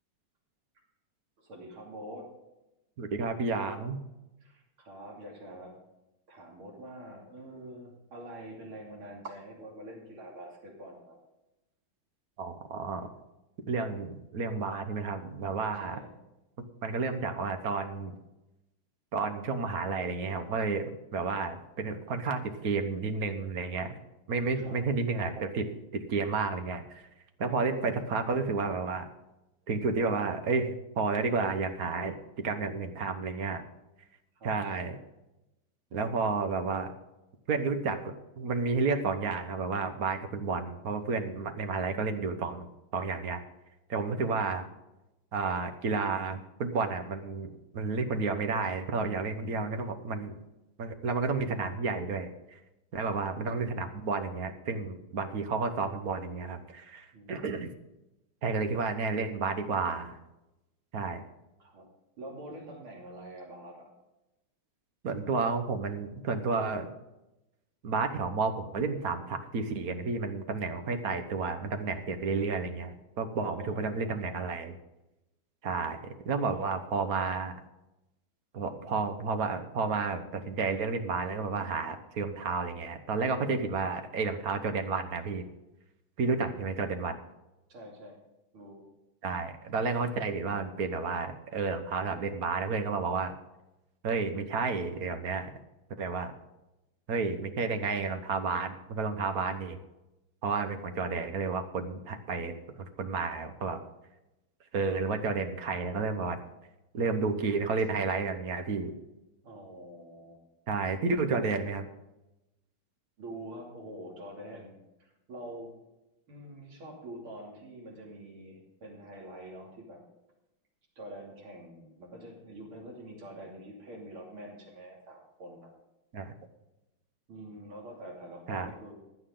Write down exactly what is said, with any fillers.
สวัสดีครับโบ๊ทสวัสดีครับพี่หยางครับอยากจะถามโบ๊ทว่าเอออะไรเป็นแรงบันดาลใจให้โบ๊ทมาเล่นกีฬาบาสเกตบอลครับอ๋อเรื่องเรื่องบาสใช่ไหมครับแบบว่าใช่มันก็เริ่มจากว่าตอนตอนช่วงมหาลัยอะไรเงี้ยครับก็เลยแบบว่าเป็นค่อนข้างติดเกมนิดนึงอะไรเงี้ยไม่ไม่ไม่ใช่นิดนึงอ่ะแต่ติดติดเกมมากอะไรเงี้ยแล้วพอเล่นไปสักพักก็รู้สึกว่าแบบว่าถึงจุดที่แบบว่าเอ้ยพอแล้วดีกว่าอยากหากิจกรรมอย่างอื่นทำอะไรเงี้ยใช่ครับแล้วพอแบบว่าเพื่อนรู้จักมันมีให้เลือกสองอย่างครับแบบว่าบาสกับฟุตบอลเพราะว่าเพื่อนในมหาลัยก็เล่นอยู่สองสองอย่างเนี้ย แต่ผมรู้สึกว่าอ่ากีฬาฟุตบอลอ่ะมันมันเล่นคนเดียวไม่ได้ถ้าเราอยากเล่นคนเดียวมันก็ต้องแบบมันมันแล้วมันก็ต้องมีสนามที่ใหญ่ด้วยแล้วแบบว่ามันต้องเล่นสนามฟุตบอลอย่างเงี้ยซึ่งบางทีเขาก็ซ้อมฟุตบอลอย่างเงี้ยครับอืมใช่ก็เลยคิดว่าเนี่ยเล่นบาสดีกว่าใช่ครับแล้วโบ๊ทเล่นตำแหน่งอะไรอะบาสอะส่วนตัวของผมมันส่วนตัวบาสแถวมอผมก็เล่นสามสามสี่สี่กันนะพี่มันตำแหน่งไม่ค่อยตายตัวมันตำแหน่งเปลี่ยนไปเรื่อยๆอะไรเงี้ยก็บอกไม่ถูกว่าจะเล่นตำแหน่งอะไร ใช่แล้วแบบว่าพอมาพอพอพอมาพอมาตัดสินใจเลือกเล่นบาสแล้วก็แบบว่าหาซื้อรองเท้าอะไรเงี้ยตอนแรกก็เข้าใจผิดว่าไอ้รองเท้าจอร์แดนวันนะพี่พี่รู้จักใช่ไหมจอร์แดนวันใช่ใช่รู้ใช่ตอนแรกก็เข้าใจผิดว่ามันเป็นแบบว่าเออรองเท้าสำหรับเล่นบาสแล้วเพื่อนก็มาบอกว่าเฮ้ยไม่ใช่อะไรแบบเนี้ยก็เลยว่าเฮ้ยไม่ใช่ได้ไงรองเท้าบาสมันก็รองเท้าบาสนี่เพราะว่าเป็นของจอร์แดนก็เลยว่าคนถัดไปคนมาก็แบบ เออหรือว่าจอร์แดนใครแล้วก็เริ่มแบบว่าเริ่มดูเกมแล้วเขาเล่นไฮไลท์แบบเนี้ยพี่อ๋อใช่พี่ดูจอร์แดนไหมครับดูครับโอ้โหจอร์แดนเราอืมชอบดูตอนที่มันจะมีเป็นไฮไลท์เนาะที่แบบจอร์แดนแข่งมันก็จะในยุคนั้นก็จะมีจอร์แดนมีพิปเพนมีล็อตแมนใช่ไหมสามคนนะ อ่าอืมแล้วก็แต่แต่ละคนนี่คืออ่า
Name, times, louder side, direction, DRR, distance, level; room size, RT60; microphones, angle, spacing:
voice 1, 1.4-2.3 4.4-5.8 6.3-11.2 15.8-16.1 24.6-24.8 27.4-27.6 34.4-34.6 53.2-53.3 57.1-57.5 61.6-61.9 62.2-63.9 73.6-74.3 76.5-76.9 86.4-86.7 87.7-88.2 88.5-88.9 109.4-110.4 113.2-115.8 116.3-120.0 121.0-125.7 127.3-128.9, right 1 dB, 75° right, -1 dB, 3.7 m, -46 dB
voice 2, 3.0-4.0 12.4-13.1 13.7-16.0 16.8-18.1 19.1-20.8 21.1-24.0 24.3-25.7 25.9-27.1 27.4-29.1 29.7-32.1 32.4-33.6 34.4-34.9 35.9-36.9 37.5-42.7 42.9-43.4 43.9-44.6 45.3-50.3 50.8-52.6 52.9-57.7 58.4-60.2 60.9-61.2 65.0-66.9 67.8-74.7 75.6-77.5 78.5-85.4 86.2-87.2 89.2-93.3 94.0-95.5 96.0-96.3 97.1-99.8 100.4-102.5 103.0-103.8 104.7-106.4 106.9-108.9 110.7-111.9 126.1-126.3 128.5-128.7, right 4 dB, 50° right, 7 dB, 1.4 m, -31 dB
15.5 x 11.0 x 3.8 m, 0.95 s
omnidirectional pair, 2.3 m